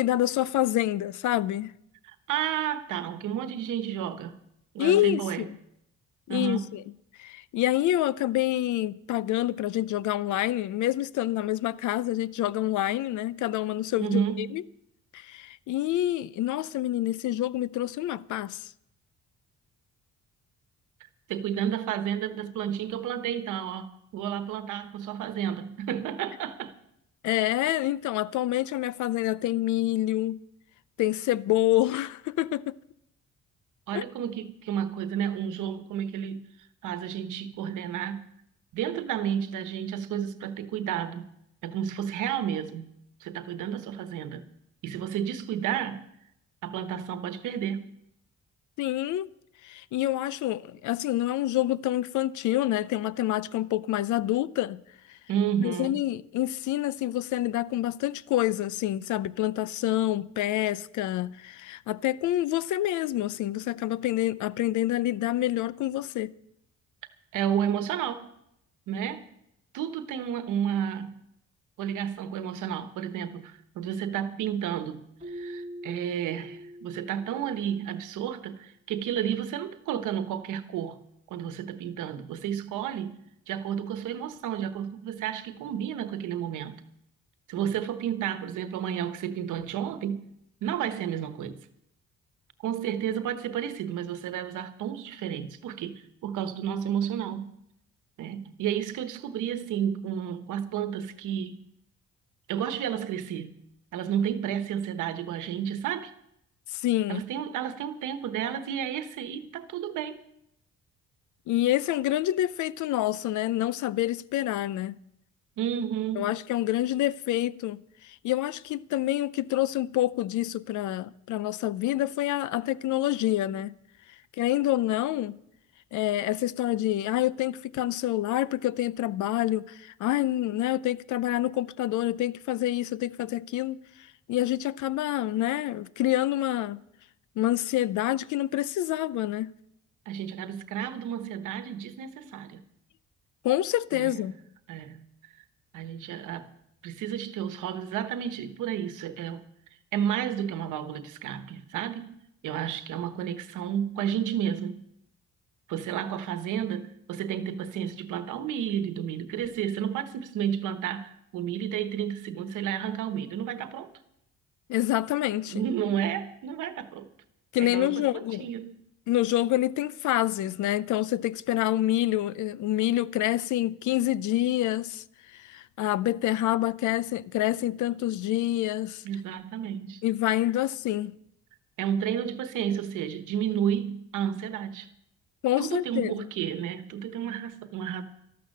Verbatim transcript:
cuidar da sua fazenda, sabe? Ah, tá. O que um monte de gente joga. Agora eu sei qual Isso, é. isso. Aham. E aí eu acabei pagando pra gente jogar online, mesmo estando na mesma casa, a gente joga online, né? Cada uma no seu Uhum. videogame. E, nossa, menina, esse jogo me trouxe uma paz. Você cuidando da fazenda das plantinhas que eu plantei, então, ó. Vou lá plantar com sua fazenda. É, então, atualmente a minha fazenda tem milho, tem cebola. Olha como que, que uma coisa, né? Um jogo, como é que ele faz a gente coordenar dentro da mente da gente as coisas para ter cuidado. É como se fosse real mesmo. Você está cuidando da sua fazenda. E se você descuidar, a plantação pode perder. Sim, e eu acho, assim, não é um jogo tão infantil, né? Tem uma temática um pouco mais adulta, mas Uhum. ele ensina, assim, você a lidar com bastante coisa, assim, sabe? Plantação, pesca, até com você mesmo, assim. Você acaba aprendendo, aprendendo a lidar melhor com você. É o emocional, né? Tudo tem uma, uma coligação com o emocional. Por exemplo, quando você está pintando, é, você está tão ali absorta que aquilo ali você não está colocando qualquer cor quando você está pintando. Você escolhe de acordo com a sua emoção, de acordo com o que você acha que combina com aquele momento. Se você for pintar, por exemplo, amanhã o que você pintou anteontem, não vai ser a mesma coisa. Com certeza pode ser parecido, mas você vai usar tons diferentes. Por quê? Por causa do nosso emocional, né? E é isso que eu descobri, assim, com, com as plantas que eu gosto de ver elas crescer. Elas não têm pressa e ansiedade igual a gente, sabe? Elas Sim, têm, um- elas têm um tempo delas e é esse aí, tá tudo bem. e esse é um grande defeito nosso, né? Não saber esperar, né? Eu acho Uhum, que é um grande defeito. E eu acho que também o que trouxe um pouco disso para para a nossa vida foi a, a tecnologia, né? Querendo ou não, é, essa história de, ah, eu tenho que ficar no celular porque eu tenho trabalho, ah, né, eu tenho que trabalhar no computador, eu tenho que fazer isso, eu tenho que fazer aquilo. E a gente acaba, né, criando uma, uma ansiedade que não precisava, né? a gente acaba escravo de uma ansiedade desnecessária, Com certeza. né? É, a gente a- precisa de ter os hobbies exatamente por isso. É, é mais do que uma válvula de escape, sabe? Eu acho que é uma conexão com a gente mesmo. Você lá com a fazenda, você tem que ter paciência de plantar o milho, e do milho crescer. Você não pode simplesmente plantar o milho e daí trinta segundos você ir lá e arrancar o milho. Não vai estar pronto. Exatamente. Não é? Não vai estar pronto. Que É nem igual no as suas jogo. plantinhas. No jogo ele tem fases, né? Então você tem que esperar o milho. eh, O milho cresce em quinze dias, a beterraba cresce, cresce em tantos dias, Exatamente. e vai indo assim. É um treino de paciência, ou seja, diminui a ansiedade. Com Tudo tem um certeza. porquê, né? Tudo tem uma razão, uma razão.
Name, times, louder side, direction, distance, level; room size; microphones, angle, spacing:
voice 1, 0.0-1.7 4.8-5.5 6.3-6.8 7.2-14.6 15.1-18.7 27.2-30.4 31.0-32.7 33.9-34.0 48.8-49.3 49.6-54.8 55.1-55.2 55.6-66.3 106.7-107.2 111.5-115.0 116.2-123.7 124.4-125.4 125.9-133.8 134.3-136.8 137.4-139.5 143.4-144.3 164.7-165.7 167.5-168.5 169.1-175.0 175.3-179.0 180.0-181.2 185.4-186.1, left 14 dB, 75° left, 0.6 m, -27 dB
voice 2, 2.0-4.4 4.7-5.5 6.3-6.7 13.9-14.6 21.3-26.7 33.9-36.5 36.8-38.3 38.7-41.3 41.6-42.9 43.2-44.4 44.8-46.0 46.6-47.9 55.3-56.0 67.3-68.3 68.9-69.2 69.7-71.2 71.8-81.0 81.3-86.8 87.5-90.2 90.6-91.6 92.6-97.5 98.2-101.6 102.5-103.5 103.9-106.1 107.1-110.2 115.6-116.4 140.1-142.6 143.9-144.3 144.7-145.0 145.7-146.5 146.8-149.4 149.9-152.2 152.4-154.8 155.7-163.9 165.5-167.1 167.6-168.7 179.0-180.0 181.8-184.9 185.6-188.0, right 9 dB, 85° right, 1.2 m, -31 dB
Keyboard (musical), 75.2-78.0, equal, 20° right, 3.4 m, -42 dB
13.5 x 12.5 x 6.5 m
cardioid pair, 90°, 30 cm